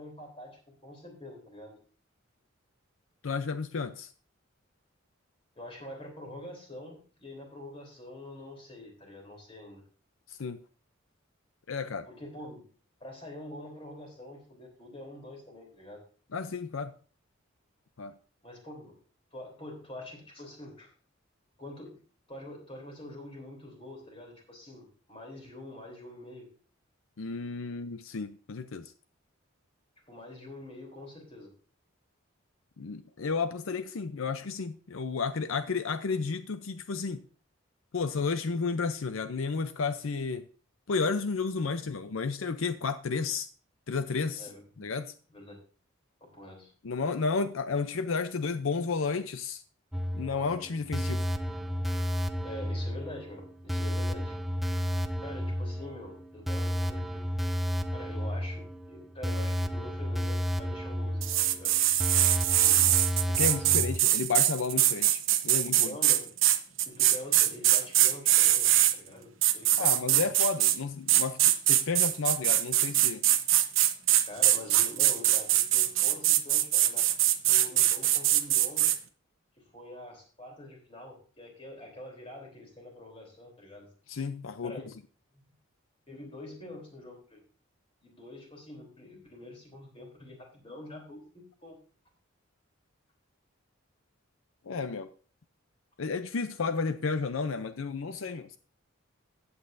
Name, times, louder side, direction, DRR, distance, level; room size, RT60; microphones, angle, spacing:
voice 1, 0.0-1.8 5.6-9.8 12.0-12.6 13.0-16.0 18.4-19.0 19.3-20.9 21.6-22.0 22.3-26.5 30.1-31.5 44.4-44.8 45.3-45.6 46.2-46.7 52.4-54.3 55.2-57.2 57.9-61.8 62.6-62.9 63.4-63.7 65.8-66.3 66.8-70.2 74.2-77.1 77.4-78.9 79.7-83.9 84.6-84.9 86.1-87.4 88.0-91.8 94.9-95.0, left 1 dB, 30° left, 1 dB, 3.4 m, -45 dB
voice 2, 3.2-4.1 10.4-10.6 11.7-12.1 16.3-16.9 18.0-18.1 27.2-28.9 32.8-37.2 37.9-40.4 40.9-43.5 43.9-44.5 44.8-45.1 46.8-49.6 50.2-51.2 63.3-65.9 69.8-73.2 84.1-84.8 94.7-95.1 96.0-98.6, left 4 dB, 80° left, 11 dB, 0.6 m, -32 dB
sound 1, 49.9-64.0, equal, ahead, 0.4 m, -32 dB
sound 2, 61.2-68.9 69.4-70.8 71.1-79.0, right 13 dB, 75° right, 0.9 m, -23 dB
15.5 x 8.2 x 2.6 m, 0.40 s
head